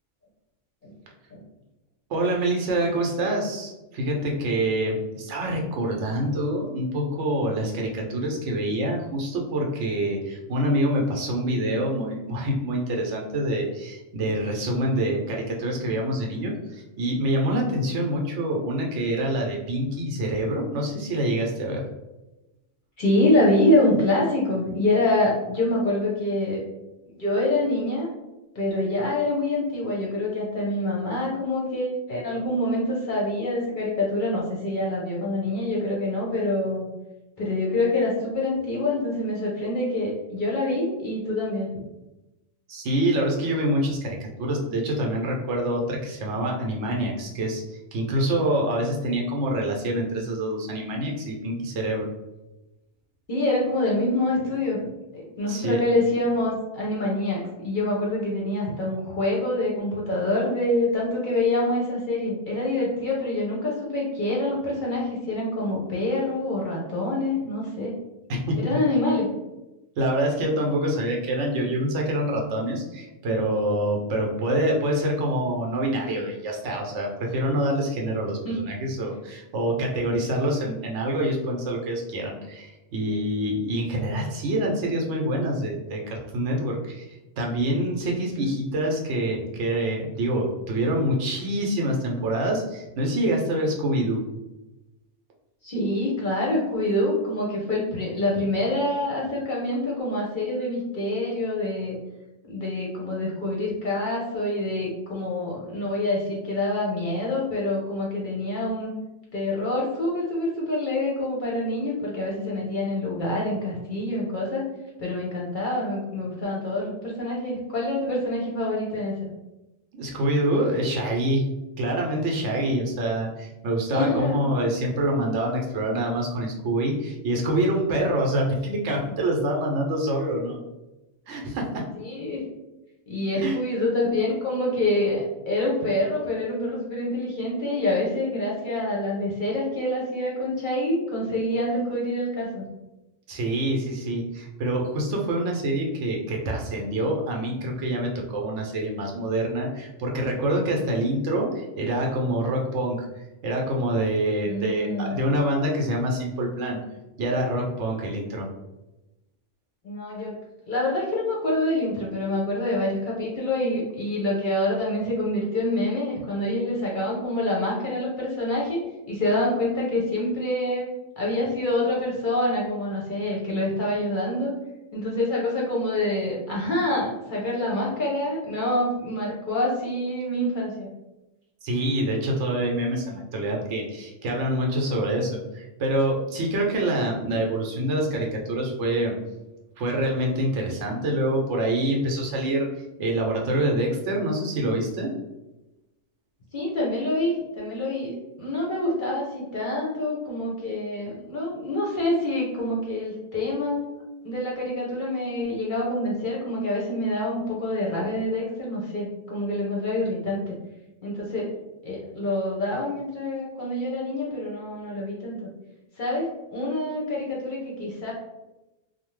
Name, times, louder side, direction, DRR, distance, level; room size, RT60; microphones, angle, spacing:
voice 1, 2.1-21.9 42.7-52.1 55.5-55.8 68.3-68.6 70.0-87.1 87.4-94.2 119.9-121.4 121.8-130.6 131.3-131.6 133.3-133.6 143.3-156.8 157.2-158.5 181.6-189.2 189.8-192.7 193.0-195.1, right 1 dB, 70° right, 0 dB, 0.9 m, -26 dB
voice 2, 23.0-26.6 27.1-28.1 28.6-36.9 37.4-41.7 53.3-54.9 55.1-67.9 68.6-69.3 78.4-78.6 83.1-83.2 88.2-88.5 95.6-102.0 102.5-108.9 109.3-114.7 115.0-119.3 123.9-124.4 131.9-132.5 133.1-142.6 154.4-155.2 159.8-160.4 160.7-168.8 169.1-170.9 171.2-174.5 174.9-180.9 196.5-204.0 204.2-210.5 211.0-211.5 211.8-215.5 216.0-218.1, left 1 dB, 50° left, -4 dB, 0.6 m, -26 dB
2.7 x 2.1 x 3.0 m, 0.99 s
omnidirectional pair, 1.3 m